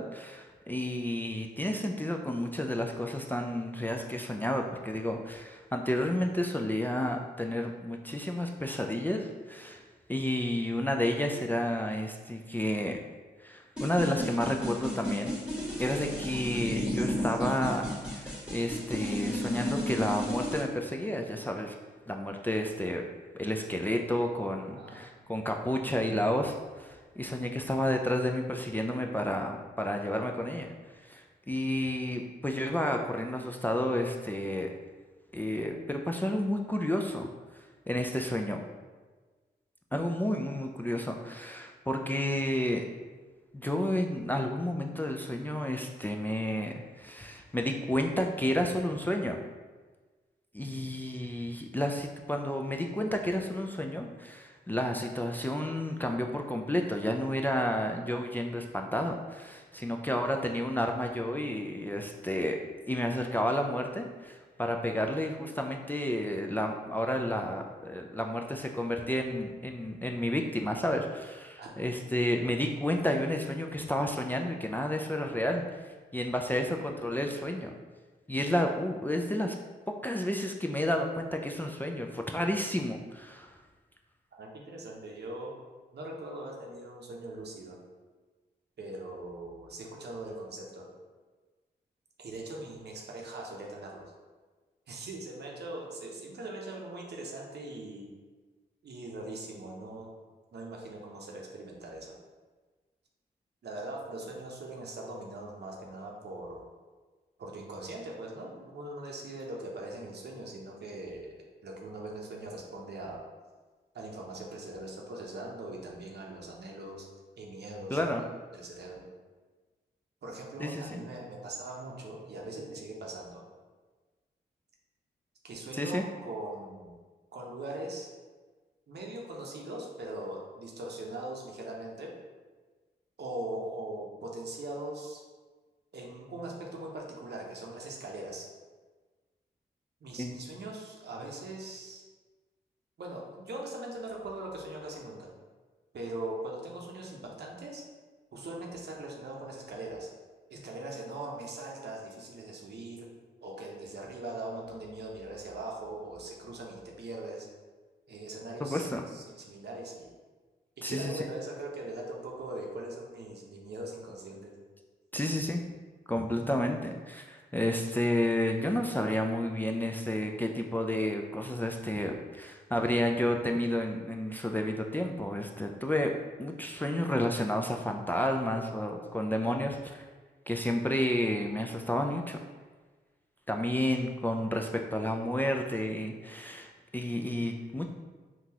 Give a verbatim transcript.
Y tiene sentido con muchas de las cosas tan feas que he soñado, porque digo, anteriormente solía tener muchísimas pesadillas y una de ellas era este que una de las que más recuerdo también era de que yo estaba este soñando que la muerte me perseguía, ya sabes, la muerte, este el esqueleto con con capucha y la hoz, y soñé que estaba detrás de mí persiguiéndome para para llevarme con ella. Y pues yo iba corriendo asustado, este, eh, pero pasó algo muy curioso en este sueño. Algo muy, muy, muy curioso. Porque yo en algún momento del sueño, este, me, me di cuenta que era solo un sueño. Y la sit- cuando me di cuenta que era solo un sueño, la situación cambió por completo. Ya no era yo huyendo espantado, sino que ahora tenía un arma yo y este y me acercaba a la muerte para pegarle. Y justamente la, ahora la, la muerte se convertía en, en, en mi víctima, ¿sabes? Este, me di cuenta yo en el sueño que estaba soñando y que nada de eso era real. Y en base a eso controlé el sueño. Y es, la, uh, es de las pocas veces que me he dado cuenta que es un sueño. Fue rarísimo. Ah, qué interesante. Yo no recuerdo haber tenido un sueño lúcido, pero sí he escuchado del concepto. Y de hecho mi, mi expareja solía tenerlos. Sí, se me ha hecho, se- siempre se me ha hecho algo muy interesante y, y rarísimo. No, no me imagino cómo será experimentar eso. La verdad, los sueños suelen estar dominados más que nada por, por tu inconsciente, pues, ¿no? Uno no decide lo que aparece en el sueño, sino que lo que uno ve en el sueño responde a, a la información que el cerebro está procesando y también a los anhelos y miedos Claro, del cerebro. Por sí, ejemplo, sí, a mí sí. me, me pasaba mucho y a veces me sigue pasando que Sí, sí. sueño con, con lugares medio conocidos, pero distorsionados ligeramente o, o potenciados en un aspecto muy particular, que son las escaleras. Mis, mis Y- sueños a veces, bueno, yo honestamente no recuerdo lo que sueño casi nunca, pero cuando tengo sueños impactantes, usualmente está relacionado con las escaleras. Escaleras enormes, altas, difíciles de subir, o que desde arriba da un montón de miedo mirar hacia abajo, o se cruzan y te pierdes. Eh, Por escenarios supuesto. si- similares y, y Sí, sí, claro, bueno, sí. eso creo que delata un poco de cuáles son mis, mis miedos inconscientes. Sí, sí, sí. Completamente. Este, yo no sabría muy bien este qué tipo de cosas este habría yo tenido en, en su debido tiempo. Este, tuve muchos sueños relacionados a fantasmas o con demonios que siempre me asustaban mucho. También con respecto a la muerte y, y mu-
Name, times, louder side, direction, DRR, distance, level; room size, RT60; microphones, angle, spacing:
voice 1, 0.0-9.8 10.1-13.0 13.4-15.4 15.8-21.7 22.1-23.0 23.3-30.7 31.0-34.7 35.3-37.3 37.9-38.6 39.9-42.8 43.5-49.4 50.5-62.6 62.9-77.7 78.3-79.5 80.0-83.5 117.9-118.2 120.6-121.0 125.7-126.0 140.2-140.3 158.6-159.0 160.8-161.1 165.1-165.6 166.1-176.1 176.4-180.0 180.5-182.4 183.5-187.9, left 1 dB, 10° left, 2 dB, 0.3 m, -31 dB
sound 1, 13.8-20.6, equal, 5° right, 1.3 m, -33 dB
voice 2, 24.7-25.1 50.6-50.9 71.6-71.7 84.3-85.5 85.9-87.8 88.8-90.9 92.2-94.0 94.9-98.1 98.8-100.1 100.5-102.1 103.6-106.6 107.4-113.2 113.9-117.1 117.4-119.0 120.2-123.4 125.4-126.9 127.3-128.1 128.9-132.1 133.2-135.2 135.9-138.5 140.0-142.1 143.0-145.3 145.9-147.8 148.3-150.1 150.5-153.1 153.4-157.5 158.1-160.1 160.8-164.6, right 2 dB, 70° right, 0 dB, 0.7 m, -41 dB
3.7 x 2.4 x 2.8 m, 1.3 s
cardioid pair, 50°, 18 cm